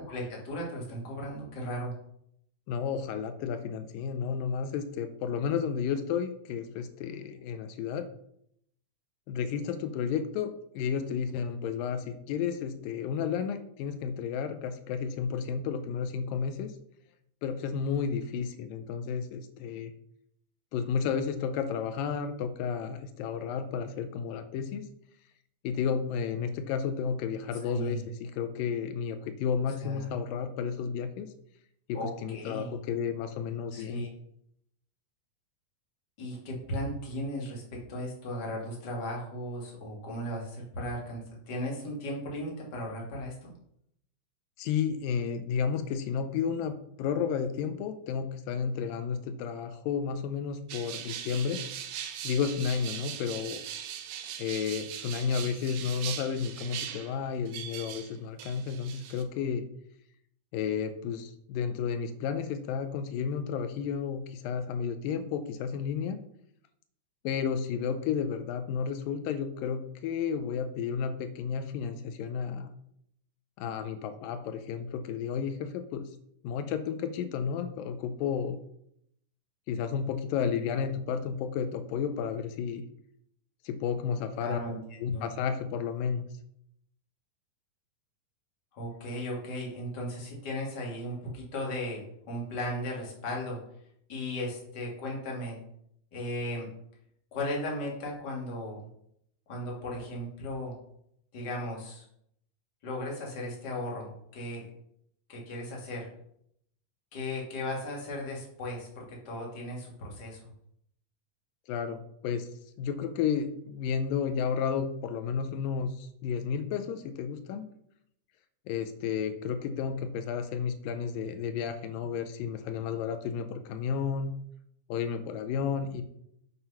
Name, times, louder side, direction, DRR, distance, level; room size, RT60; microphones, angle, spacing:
voice 1, 0.0-1.9 27.7-28.0 29.8-30.1 31.9-32.8 33.7-34.1 36.2-43.5 84.4-85.3 88.7-93.6 94.1-95.6 96.1-96.7 97.3-98.8 99.5-100.7 101.3-102.0 102.8-104.7 105.3-106.1 107.1-110.4, left 1 dB, 35° left, -2 dB, 2.5 m, -36 dB
voice 2, 2.7-8.1 9.3-16.7 17.4-19.9 20.7-24.9 25.6-31.3 31.9-34.0 44.6-51.6 52.2-53.6 54.4-59.7 60.5-66.2 67.2-72.7 73.6-76.1 76.4-78.6 79.7-82.8 83.7-84.6 85.0-86.2 111.7-112.5 112.8-117.7 118.7-124.3 124.9-126.0, left 6 dB, 85° left, 9 dB, 2.4 m, -32 dB
sound 1, 50.7-58.1 58.4-59.2, right 9 dB, 85° right, 1.4 m, -40 dB
7.7 x 5.8 x 5.6 m, 0.73 s
omnidirectional pair, 3.8 m